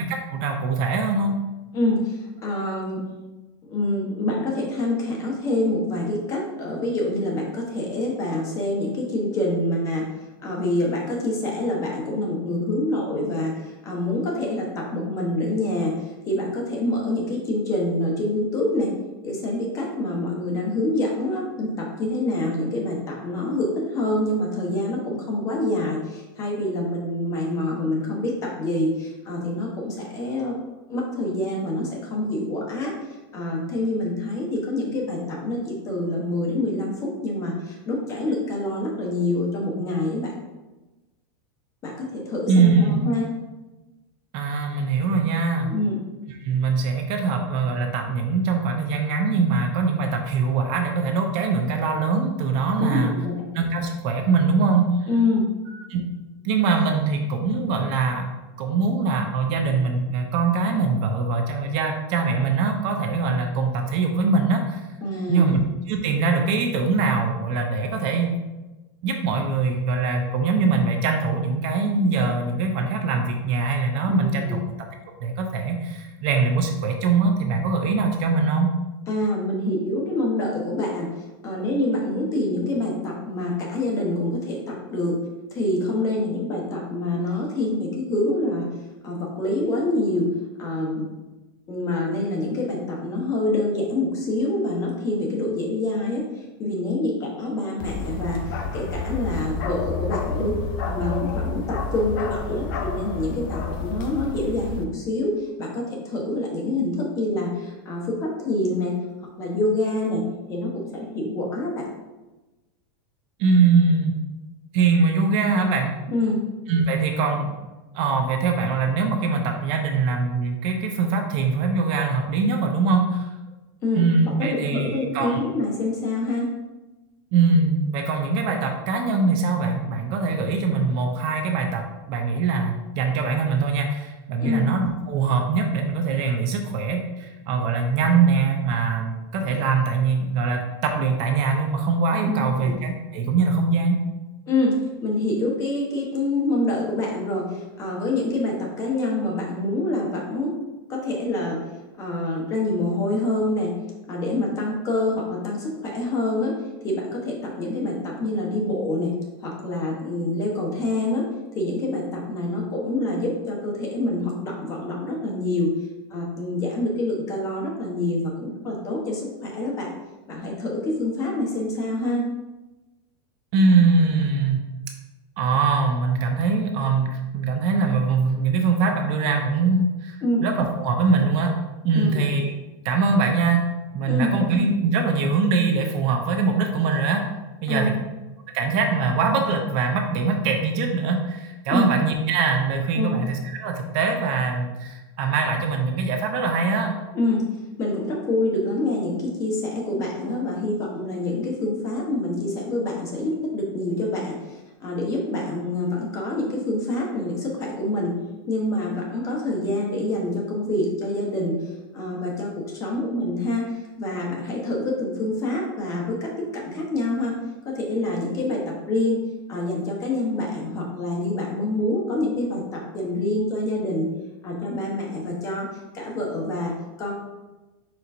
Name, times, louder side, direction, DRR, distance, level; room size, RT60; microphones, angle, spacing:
voice 1, 0.0-1.3 42.5-43.0 44.3-45.7 46.4-53.1 53.5-55.1 55.7-56.1 56.4-58.3 58.6-64.8 65.3-65.6 65.9-68.4 69.0-74.9 75.2-78.7 113.4-114.1 114.7-115.9 116.7-117.5 117.9-123.3 123.9-125.4 127.3-144.0 173.5-174.6 175.4-181.6 181.8-182.5 182.8-183.7 183.9-187.2 187.6-187.9 188.5-197.0, right 4 dB, 45° right, 5 dB, 0.5 m, -22 dB
voice 2, 1.7-3.0 3.6-10.0 10.4-15.9 16.3-18.9 19.2-30.5 30.9-32.9 33.3-40.3 41.8-43.3 45.7-46.0 52.8-53.4 55.1-55.5 65.0-65.5 74.1-74.6 79.1-81.1 81.4-84.6 84.9-85.1 85.5-88.7 89.0-90.3 90.6-91.0 91.7-96.3 96.6-100.6 100.9-108.9 109.4-110.2 110.5-111.9 116.1-116.4 123.8-126.5 134.4-134.7 142.3-142.7 144.5-150.6 150.9-151.6 152.0-153.7 154.1-156.5 156.8-159.1 159.4-161.3 161.5-165.7 166.1-169.9 170.3-172.2 180.2-180.4 181.9-182.2 184.1-184.3 187.7-187.9 191.7-191.9 192.9-193.2 197.1-197.4 197.8-208.1 208.5-211.6 211.9-212.5 212.8-217.4 217.6-218.6 218.9-224.1 224.4-225.7 225.9-226.7 227.0-227.1, left 2 dB, 25° left, -1 dB, 1.0 m, -26 dB
Bark, 97.8-104.8, left 4 dB, 60° left, 0.5 m, -30 dB
4.4 x 3.8 x 2.5 m, 1.1 s
supercardioid pair, 150°, 12 cm